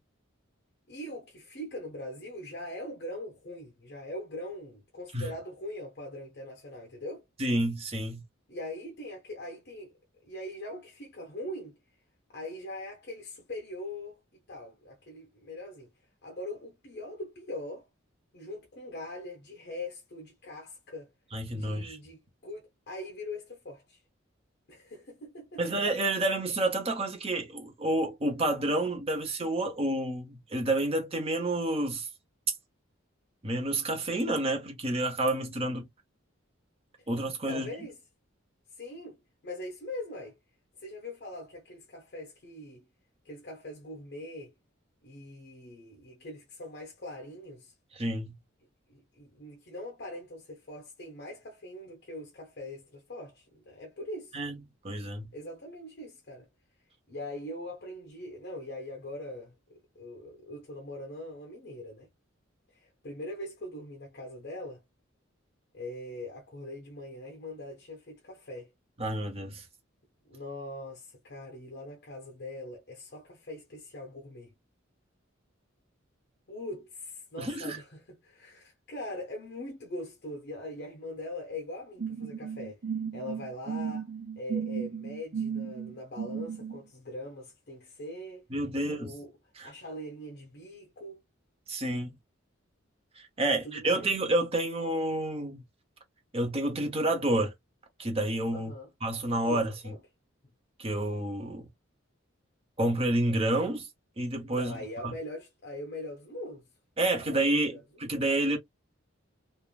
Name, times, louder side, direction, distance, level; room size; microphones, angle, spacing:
voice 1, 0.9-7.2 8.5-9.9 10.2-11.8 12.3-14.2 14.5-15.9 16.2-17.9 18.3-21.1 21.5-24.0 24.7-25.8 37.5-38.0 38.7-40.4 40.8-42.8 43.2-44.5 45.0-47.7 48.9-54.4 55.3-56.5 57.1-62.1 62.7-64.8 65.7-68.7 70.2-74.5 76.5-82.8 83.1-84.1 84.4-88.4 88.7-89.3 89.6-91.2 93.6-94.1 98.5-98.9 99.4-100.0 104.5-106.7 107.0-107.8, left 1 dB, 55° left, 0.8 m, -42 dB
voice 2, 7.4-8.2 21.3-22.0 25.6-32.1 32.5-32.6 33.4-35.9 37.1-37.7 47.9-48.3 54.3-54.6 54.8-55.3 69.0-69.6 77.4-77.8 88.5-89.1 89.6-89.7 91.7-92.1 93.2-95.6 96.3-97.5 98.0-98.7 99.0-99.7 100.8-101.7 102.8-103.9 104.2-104.7 105.0-105.1 107.0-108.6, right 1 dB, 30° right, 0.8 m, -29 dB
sound 1, 82.0-86.8, right 7 dB, 70° right, 0.9 m, -35 dB
3.2 x 2.2 x 2.3 m
head